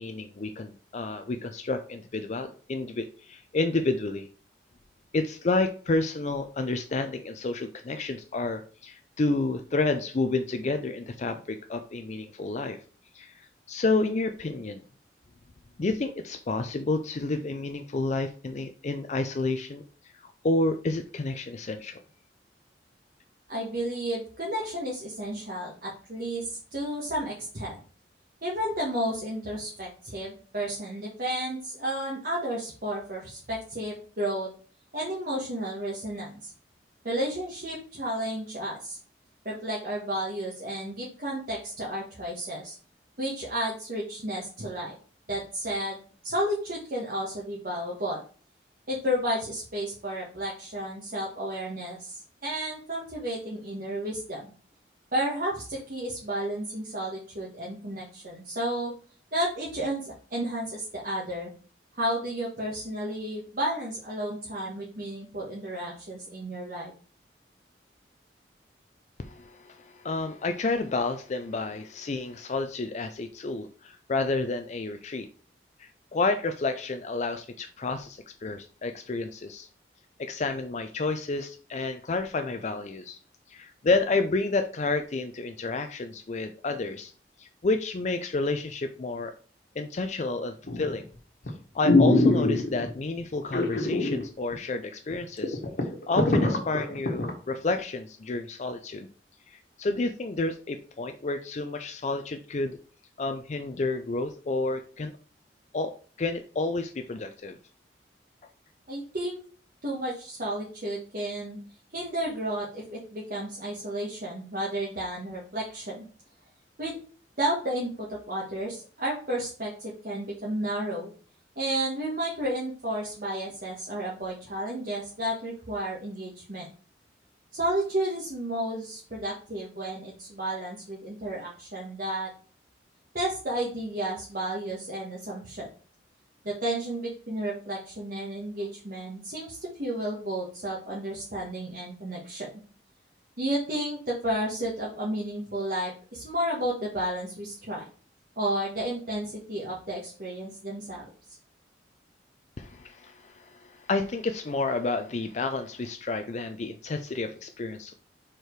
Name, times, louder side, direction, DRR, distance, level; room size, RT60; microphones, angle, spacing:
voice 1, 0.0-4.3 5.1-12.8 13.1-14.8 15.8-19.8 20.2-22.0 69.2-75.3 75.8-79.7 80.2-83.2 83.5-87.1 87.4-89.3 89.8-91.1 91.7-95.6 96.1-99.1 99.5-102.8 103.2-105.1 105.7-105.9 106.2-107.6 152.6-157.9, left 3 dB, 40° left, 7 dB, 0.4 m, -30 dB
voice 2, 23.5-27.7 28.4-34.5 34.9-36.5 37.0-39.0 39.4-42.7 43.2-44.9 45.3-48.2 48.9-54.5 55.1-58.9 59.3-61.5 61.9-66.9 108.9-109.4 109.8-111.6 111.9-116.0 116.8-117.0 117.4-121.1 121.5-126.7 127.5-132.3 133.1-135.7 136.4-142.5 143.4-147.8 148.4-151.4, right 1 dB, 55° right, -5 dB, 1.5 m, -32 dB
sound 1, 90.7-91.0 91.5-91.6 91.8-92.9 93.5-94.2 94.5-94.6 95.1-95.2 95.4-97.3 97.7-97.8, left 2 dB, 60° left, 1.5 m, -22 dB
4.9 x 4.6 x 4.6 m, 0.40 s
head